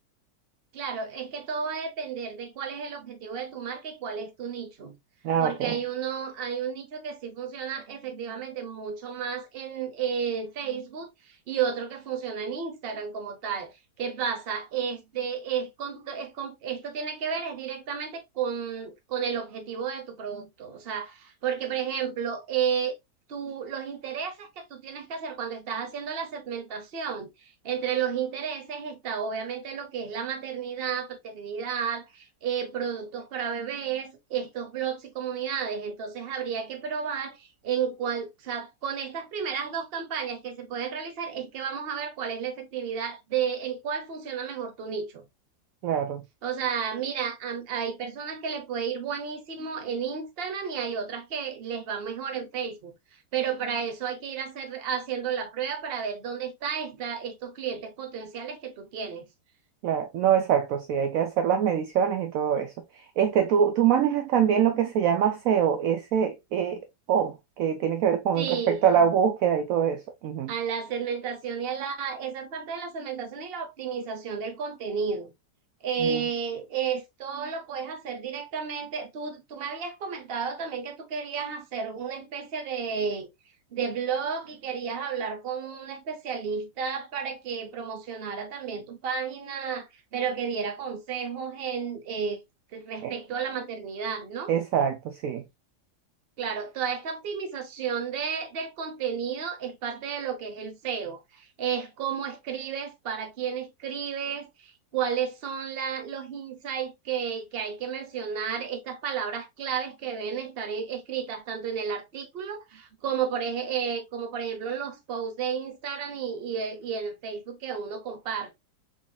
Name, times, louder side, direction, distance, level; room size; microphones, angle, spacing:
voice 1, 0.7-5.0 5.4-23.0 23.3-45.2 46.4-59.3 68.3-69.1 70.5-75.3 75.8-83.3 83.7-92.4 92.7-94.5 96.4-118.5, right 7 dB, 45° right, 0.8 m, -32 dB
voice 2, 5.2-5.8 45.8-46.2 59.8-62.7 63.2-66.8 67.1-70.5 76.0-76.2 93.0-93.1 94.5-95.4, right 8 dB, 70° right, 0.8 m, -24 dB
3.7 x 3.6 x 2.3 m
omnidirectional pair, 1.8 m